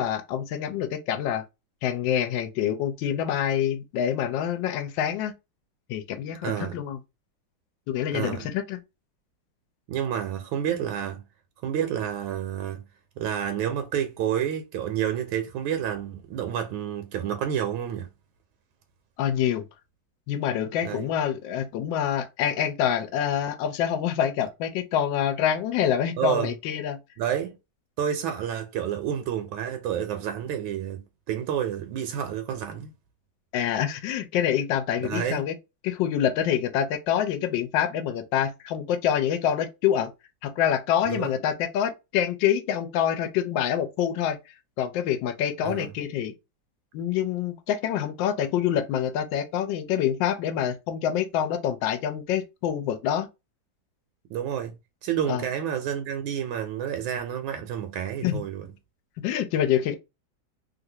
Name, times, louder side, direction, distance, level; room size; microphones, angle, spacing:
voice 1, 0.0-1.4 1.8-5.3 5.9-7.0 7.9-8.8 19.2-19.6 20.3-27.0 33.5-35.5 35.8-40.1 40.4-44.4 44.8-46.3 46.9-53.3 55.3-55.5 58.2-58.4 59.2-60.0, left 9 dB, 75° left, 1.3 m, -26 dB
voice 2, 6.4-6.8 8.1-8.5 9.9-11.2 11.6-12.8 13.2-18.1 20.8-21.1 26.2-26.5 27.2-27.6 28.0-32.9 35.0-35.5 41.0-41.3 45.6-45.9 54.3-54.7 55.0-58.7, right 9 dB, 80° right, 1.4 m, -29 dB
3.2 x 2.5 x 2.7 m
omnidirectional pair, 2.2 m